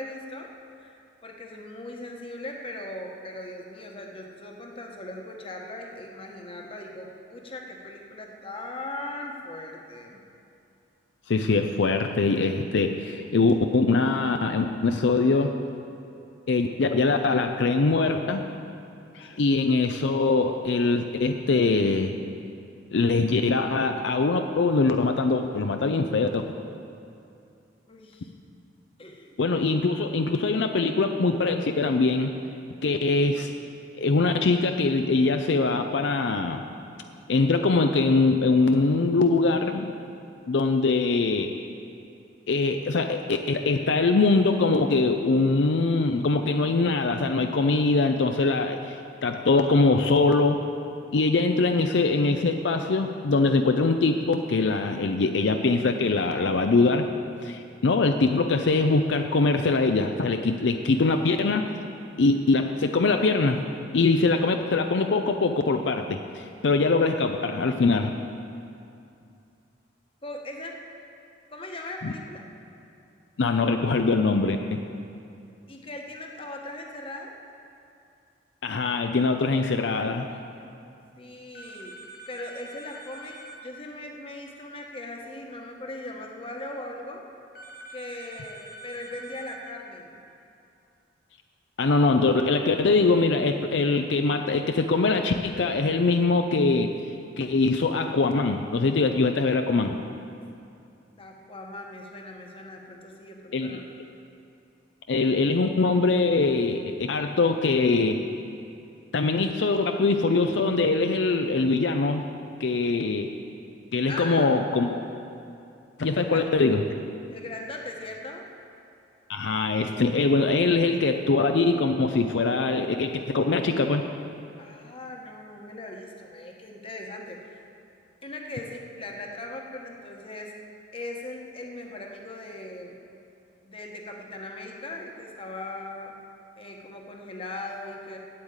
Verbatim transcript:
esto porque soy muy sensible, pero, pero Dios mío, o sea, yo solo con tan solo escucharla e imaginarla, digo, pucha, qué película tan fuerte. Sí, sí, es fuerte. Este, hubo una, un episodio, eh, ya, ya la, la creen muerta y en eso el, este, le llega a, a uno por uno y lo va matando, lo mata bien feo. Bueno, incluso, incluso hay una película muy parecida también, que es, es una chica que ella se va para, entra como en, en, en un lugar donde eh, o sea, está el mundo como que un, como que no hay nada, o sea, no hay comida, entonces la, está todo como solo, y ella entra en ese, en ese espacio donde se encuentra un tipo que la, ella piensa que la, la va a ayudar. No, el tipo lo que hace es buscar comérsela a ella, o sea, le, le quita una pierna y, y la, se come la pierna y se la come, se la come poco a poco por parte, pero ella logra escapar al final. ¿Cómo se llama la película? No, no recuerdo el nombre. ¿Y que él tiene a otras encerradas? Ajá, él tiene a otras encerradas. Sí, pero él se la come. Yo se me, me he visto una que es así, no me acuerdo si llama Wale o algo. Que, pero él vendía la carne. Ah, no, no, entonces el que te digo, mira, el, el que mata, el que se come a la chica es el mismo que, que hizo Aquaman. No sé si te llegaste a ver Aquaman. Aquaman, me suena, me suena, de pronto sí, yo él, él, él es un hombre harto que también hizo Rápido y Furioso, donde él es el, el villano, que, que él es como, como... ¿Ya sabes cuál te digo? Ajá, este, él, bueno, él es el que actúa allí como si fuera el, el que se come una chica, pues. Ah, no, no me lo he visto, eh, qué interesante. Una que es la, la trama, pero entonces es el, el mejor amigo de, de, de Capitán América, el que estaba eh, como congelado y que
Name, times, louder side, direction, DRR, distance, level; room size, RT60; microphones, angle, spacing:
voice 1, 0.0-10.2 16.9-17.1 19.2-19.5 27.9-28.3 29.0-29.4 70.2-70.8 71.5-72.4 75.7-77.3 81.2-82.0 82.3-83.3 83.6-87.2 87.9-90.2 101.2-103.8 114.1-114.5 116.1-116.4 117.3-118.4 124.6-127.7 128.2-130.5 130.9-133.0 133.6-136.1 136.6-138.2, left 2 dB, 30° left, 1 dB, 1.2 m, -39 dB
voice 2, 11.3-15.5 16.5-18.4 19.1-22.1 22.9-26.5 29.4-32.3 32.8-33.5 34.0-36.6 37.3-39.9 40.5-41.5 42.5-50.6 51.1-57.1 57.4-61.7 62.2-63.6 63.9-68.1 72.0-72.1 73.4-74.8 78.6-80.3 91.8-96.9 97.4-100.0 103.5-103.8 105.1-108.2 109.1-112.2 112.6-113.3 113.9-115.0 116.0-116.8 119.3-124.0, left 3 dB, 70° left, 6 dB, 0.5 m, -23 dB
sound 1, 81.5-83.6 87.6-89.6, right 2 dB, 50° left, 1.2 m, -44 dB
8.5 x 8.1 x 8.8 m, 2.6 s
head